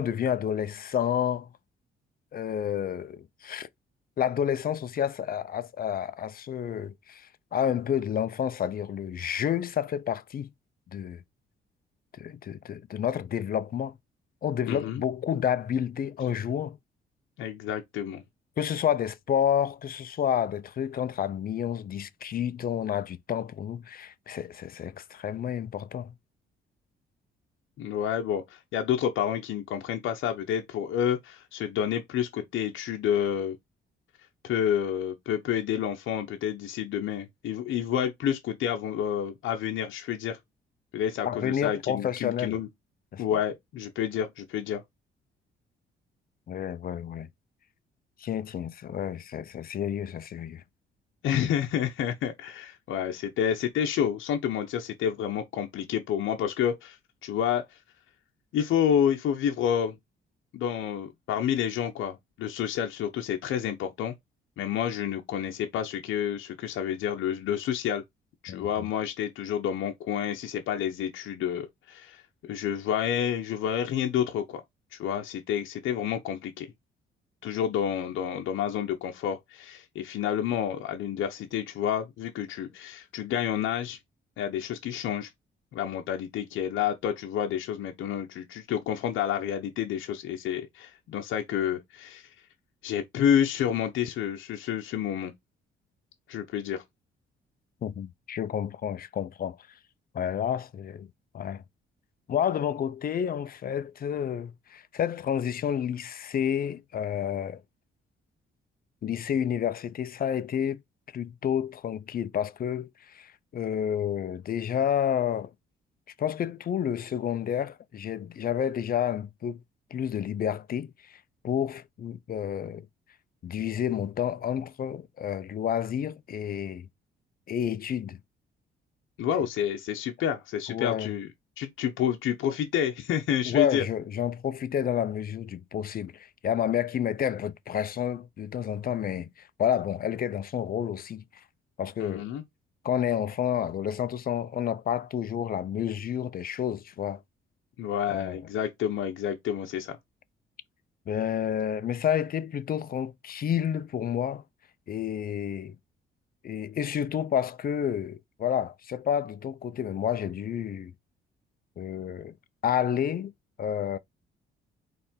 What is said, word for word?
devient adolescent, euh, l'adolescence aussi a, a, a, a, ce, a un peu de l'enfance, c'est-à-dire le jeu, ça fait partie de, de, de, de, de notre développement. On développe Mhm. beaucoup d'habiletés en jouant. Exactement. Que ce soit des sports, que ce soit des trucs entre amis, on se discute, on a du temps pour nous. C'est c'est- c'est extrêmement important. Ouais, bon, il y a d'autres parents qui ne comprennent pas ça. Peut-être pour eux, se donner plus côté études euh, peut, peut, peut aider l'enfant, peut-être d'ici demain. Ils, ils voient plus côté avant, euh, avenir, je peux dire. Peut-être c'est à cause de ça Avenir qu'ils qu'ils- qu'ils professionnel, nous... n'est-ce pas? Ouais, je peux dire, je peux dire. Ouais, ouais, ouais. Tiens, tiens, c'est ouais, c'est- c'est sérieux, c'est sérieux. Ouais, c'était, c'était chaud. Sans te mentir, c'était vraiment compliqué pour moi parce que, tu vois, il faut, il faut vivre euh, dans, parmi les gens, quoi. Le social, surtout, c'est très important. Mais moi, je ne connaissais pas ce que, ce que ça veut dire, le, le social. Tu vois, Mhm. moi, j'étais toujours dans mon coin. Si c'est pas les études, euh, je voyais, je voyais rien d'autre, quoi. Tu vois, c'était, c'était vraiment compliqué. Toujours dans, dans, dans ma zone de confort. Et finalement, à l'université, tu vois, vu que tu, tu gagnes en âge, il y a des choses qui changent. La mentalité qui est là, toi, tu vois des choses maintenant, tu, tu te confrontes à la réalité des choses. Et c'est dans ça que j'ai pu surmonter ce, ce, ce, ce moment, je peux dire. Mhm. Je comprends, je comprends. Ouais, là, c'est... Ouais. Moi, de mon côté, en fait, euh, cette transition lycée, euh, lycée-université, ça a été plutôt tranquille parce que euh, déjà, je pense que tout le secondaire, j'ai- j'avais déjà un peu plus de liberté pour euh, diviser mon temps entre euh, loisirs et, et études. Waouh, c'est, c'est super, c'est super, Ouais, tu, tu, tu, pro- tu profitais, je veux ouais, dire. je- j'en profitais dans la mesure du possible. Il y a ma mère qui mettait un peu de pression de temps en temps, mais voilà, bon, elle était dans son rôle aussi. Parce que Mhm. quand on est enfant, adolescent, tout ça, on n'a pas toujours la mesure des choses, tu vois. Ouais, Euh, exactement, exactement, c'est ça. ben, mais ça a été plutôt tranquille pour moi. Et, et, et surtout parce que, voilà, je sais pas de ton côté, mais moi, j'ai dû euh, aller. euh,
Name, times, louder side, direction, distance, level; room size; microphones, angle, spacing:
voice 1, 0.0-1.5 2.3-3.7 4.2-10.5 10.9-11.2 12.2-13.9 14.4-16.8 18.6-26.1 41.3-42.5 43.1-43.2 46.5-47.3 48.2-50.6 68.5-68.7 97.8-99.6 100.1-101.1 101.3-101.6 102.3-107.6 109.0-110.8 111.1-115.5 116.2-119.6 119.9-121.2 121.4-122.8 123.4-126.9 127.5-128.2 130.7-131.1 133.5-139.3 139.6-141.2 141.8-142.2 142.8-147.2 148.1-148.4 151.1-154.4 154.9-155.8 156.4-160.9 161.8-162.3 162.6-163.3 163.6-164.0, left 9 dB, 50° left, 0.6 m, -30 dB
voice 2, 14.7-15.0 17.4-18.2 27.8-33.6 34.4-40.4 40.9-42.7 43.2-44.8 51.2-57.0 57.2-57.8 58.5-60.0 60.5-64.1 64.6-68.0 68.4-74.6 74.9-76.7 77.4-84.0 84.4-85.3 85.7-92.3 92.8-95.3 96.3-96.8 129.2-131.3 131.6-133.8 142.0-142.4 147.8-150.0, left 9 dB, 80° left, 0.8 m, -29 dB
4.4 x 3.3 x 3.6 m
cardioid pair, 90°, 20 cm